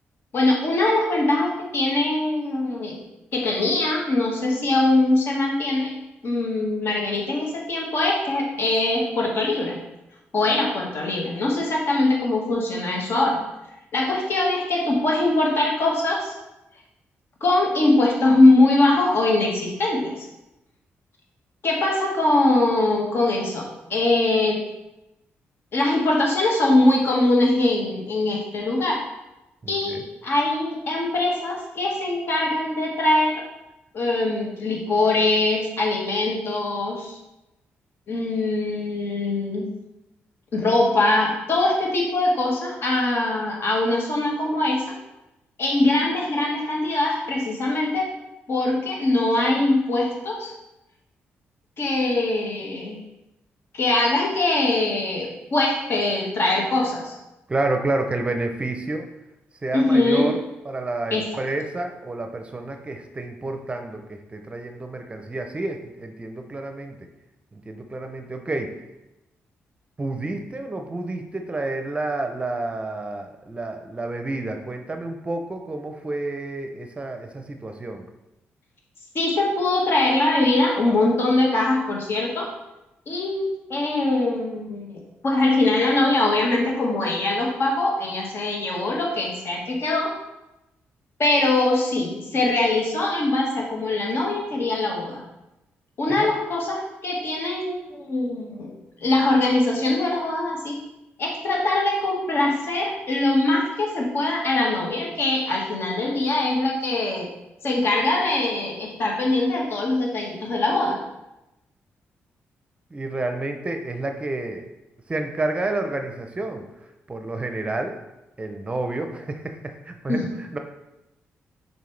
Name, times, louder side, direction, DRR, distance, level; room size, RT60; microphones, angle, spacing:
voice 1, 0.3-3.0 3.3-5.9 6.2-9.8 10.3-13.4 13.9-16.3 17.4-20.3 21.6-24.6 25.7-29.0 29.7-30.0 30.2-33.4 33.9-37.2 38.1-39.7 40.5-44.8 45.6-48.1 48.5-50.5 51.8-53.0 53.7-57.1 59.7-60.3 61.1-61.2 79.2-82.5 83.1-90.1 91.2-95.2 96.0-98.7 99.0-100.8 101.2-107.3 107.6-111.0 120.1-120.3, left 2 dB, 60° left, -2 dB, 1.8 m, -22 dB
voice 2, 29.6-30.0 57.5-59.1 59.6-67.1 67.5-68.7 70.0-78.1 96.2-96.3 112.9-114.7 115.1-116.7 117.1-117.9 118.4-120.6, right 2 dB, 25° right, 5 dB, 0.6 m, -29 dB
6.6 x 4.3 x 3.3 m, 0.95 s
cardioid pair, 85°, 5 cm